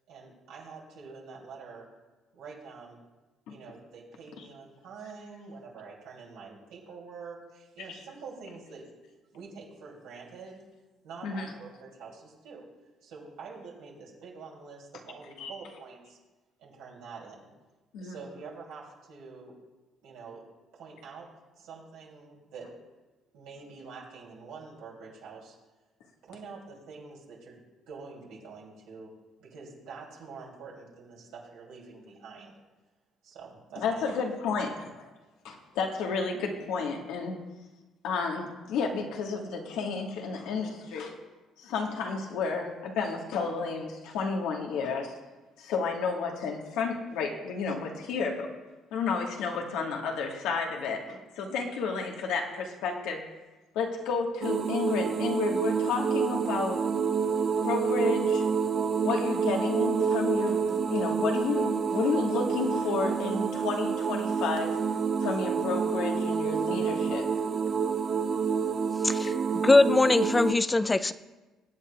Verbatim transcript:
And I had to, in that letter, write down, you know, they paid me on time, whenever I turn in my paperwork, you know, simple things that we take for granted, not all mm-hmm. brokerage houses do. So I made this big long list of all these bullet points and turned that in. Mm-hmm. So if you ever have to, you know, point out something that may be lacking in one brokerage house, point out the things that you're going to be going to, because that's more important than the stuff you're leaving behind. So that's, that's a good point. That's a really good point. And um, yeah, because of the change in the industry, sometimes where I've been with Keller Williams twenty-one years, so I know what's in front, right, you know, what's here, but I don't always know what's on the other side of it. So thank you, Elaine, for that perspective. Let's go to Ingrid. Ingrid, we're talking about brokerage, what you're getting from your, you know, what are you, what are you looking for in twenty twenty-five from your brokerage and your leadership? Good morning from Houston, Texas.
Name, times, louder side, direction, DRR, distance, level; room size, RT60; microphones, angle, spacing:
voice 1, 0.1-1.9 2.3-3.0 3.5-8.9 9.3-10.6 11.0-12.7 13.0-16.2 16.6-17.5 18.0-19.6 20.0-20.5 20.7-21.3 21.6-22.7 23.3-25.6 26.2-29.1 29.4-32.5 33.2-34.1, right 4 dB, 85° right, -4 dB, 2.9 m, -46 dB
voice 2, 33.8-34.9 35.4-37.4 38.0-41.2 41.6-45.1 45.6-48.5 48.9-53.2 53.7-56.8 57.6-58.4 59.0-64.7 65.2-67.3 69.1-69.3, left 5 dB, 85° left, 1 dB, 1.5 m, -31 dB
sound 1, 54.4-70.5, right 6 dB, 45° right, 0.7 m, -28 dB
voice 3, 69.6-71.1, left 2 dB, 20° left, 13 dB, 0.5 m, -21 dB
21.0 x 8.4 x 2.4 m, 1.2 s
supercardioid pair, 80°, 0 cm